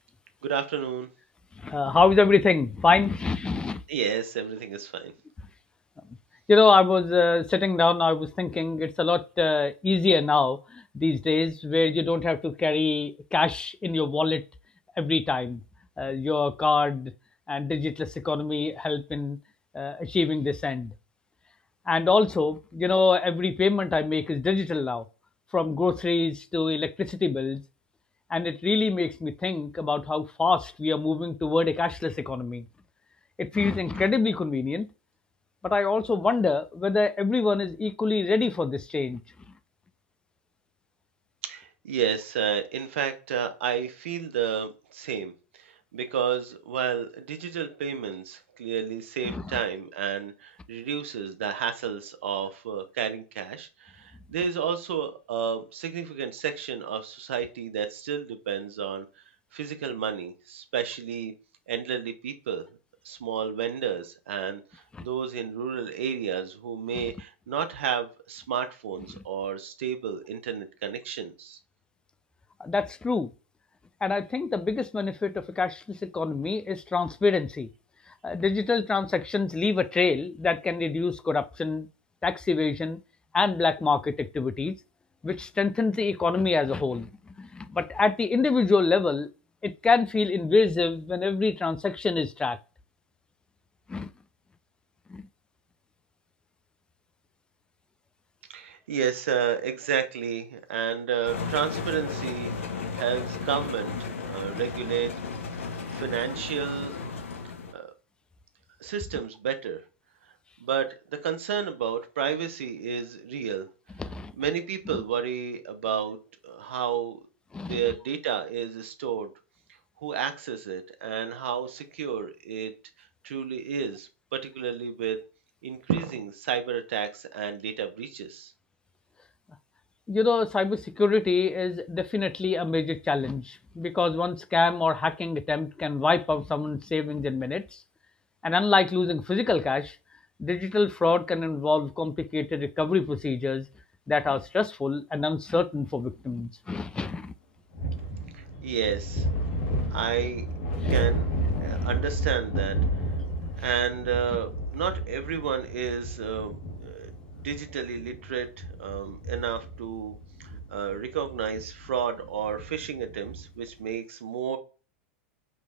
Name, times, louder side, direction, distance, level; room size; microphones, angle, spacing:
voice 1, 0.4-1.1 3.9-5.1 41.4-45.3 45.6-59.1 59.5-61.3 61.7-62.7 63.0-71.6 98.5-105.1 105.9-106.9 107.7-107.9 108.8-109.8 110.6-110.9 111.2-113.7 114.4-116.2 116.4-117.2 117.7-119.3 120.0-122.7 123.2-125.2 125.6-128.5 148.4-149.3 149.9-150.4 150.9-151.3 151.6-152.8 153.5-157.1 157.4-160.1 160.7-164.6, right 8 dB, 75° right, 0.8 m, -31 dB
voice 2, 1.6-3.8 6.5-14.4 15.0-15.6 16.0-17.1 17.5-19.4 19.7-20.9 21.9-25.0 25.5-27.6 28.3-32.7 33.4-34.9 35.6-39.2 49.2-49.4 72.6-73.3 74.0-77.7 78.2-81.9 82.2-83.0 83.3-84.8 85.2-87.1 87.4-89.3 89.6-92.6 93.9-94.1 95.1-95.2 114.0-114.3 117.5-117.8 130.1-137.8 138.4-140.0 140.4-143.7 144.1-147.3 150.8-150.9 151.7-151.8, left 4 dB, 15° left, 0.4 m, -25 dB
sound 1, 101.3-107.7, left 5 dB, 90° left, 0.8 m, -34 dB
sound 2, 147.7-163.6, right 1 dB, 60° left, 1.7 m, -32 dB
5.4 x 3.2 x 2.4 m
hypercardioid pair, 105°, 7 cm